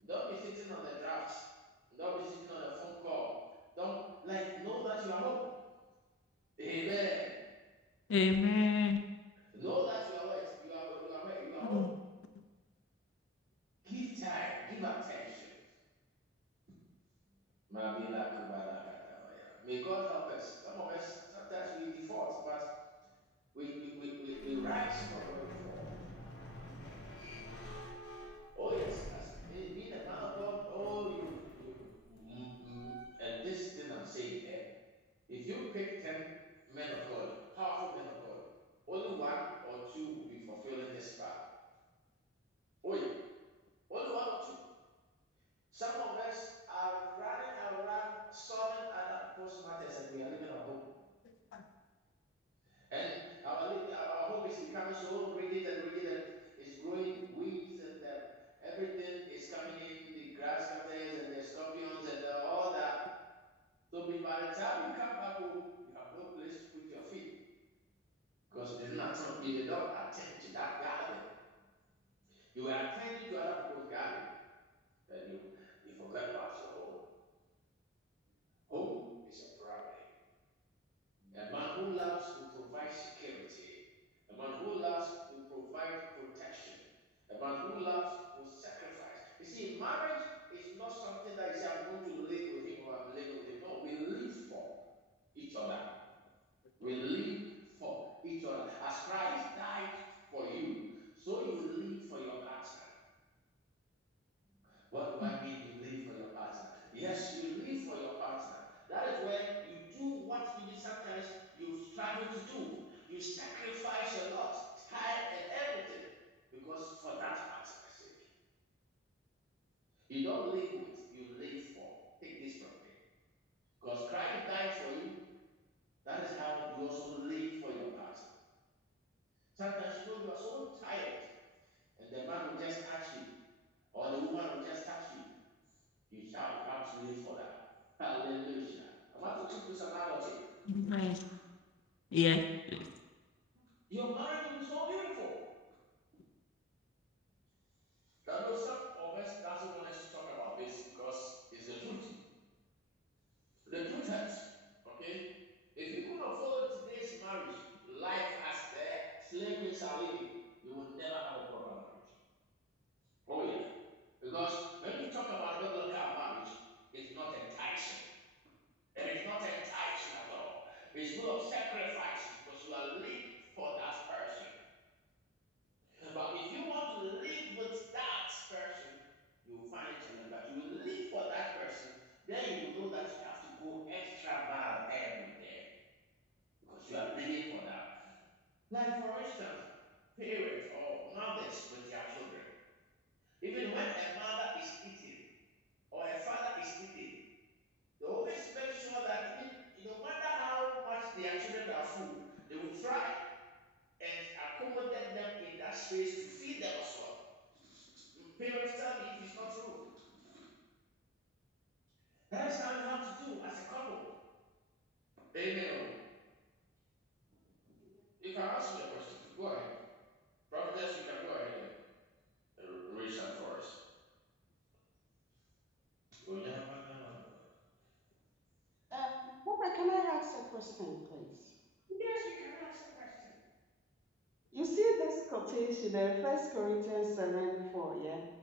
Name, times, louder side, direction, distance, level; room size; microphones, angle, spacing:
voice 1, 0.0-1.4 1.9-3.3 3.8-5.4 6.6-7.3 9.5-11.9 13.8-15.5 17.7-22.6 23.5-25.9 28.5-34.6 35.3-36.2 36.7-38.4 38.9-41.3 42.8-43.1 43.9-44.6 45.7-50.8 52.9-58.2 58.6-62.9 63.9-67.2 68.5-71.2 72.3-74.2 75.1-76.9 78.7-80.0 81.2-83.8 84.3-86.8 87.3-90.2 90.5-94.6 95.3-95.8 96.8-97.4 97.8-98.0 98.2-99.9 100.3-102.9 104.6-114.5 114.7-116.0 116.5-118.1 120.1-121.9 122.2-122.9 123.8-125.1 126.0-128.2 129.6-131.1 132.0-133.2 133.9-135.3 136.1-137.6 138.0-140.5 141.2-141.4 143.9-145.3 148.2-152.2 153.7-154.4 154.8-155.2 155.8-160.3 160.6-162.0 163.3-163.6 164.2-166.5 166.9-168.0 168.9-173.3 173.6-174.5 175.9-179.0 179.4-181.9 182.2-185.7 186.7-188.2 188.7-189.5 190.2-192.4 193.4-195.2 195.9-197.1 198.0-203.2 204.0-207.1 207.7-209.8 210.1-210.4 212.3-214.0 215.3-215.9 218.2-219.7 220.5-221.7 222.6-223.7 226.2-227.4 231.9-233.3, right 1 dB, 50° right, 1.0 m, -41 dB
voice 2, 8.1-9.0 11.7-11.9 51.5-51.6 105.2-105.3 140.7-141.2 142.1-142.4, left 5 dB, 85° left, 0.4 m, -30 dB
sound 1, 24.3-33.4, equal, 65° left, 0.8 m, -49 dB
voice 3, 229.5-231.2 234.5-238.2, equal, 15° right, 0.7 m, -35 dB
5.4 x 2.7 x 3.2 m
head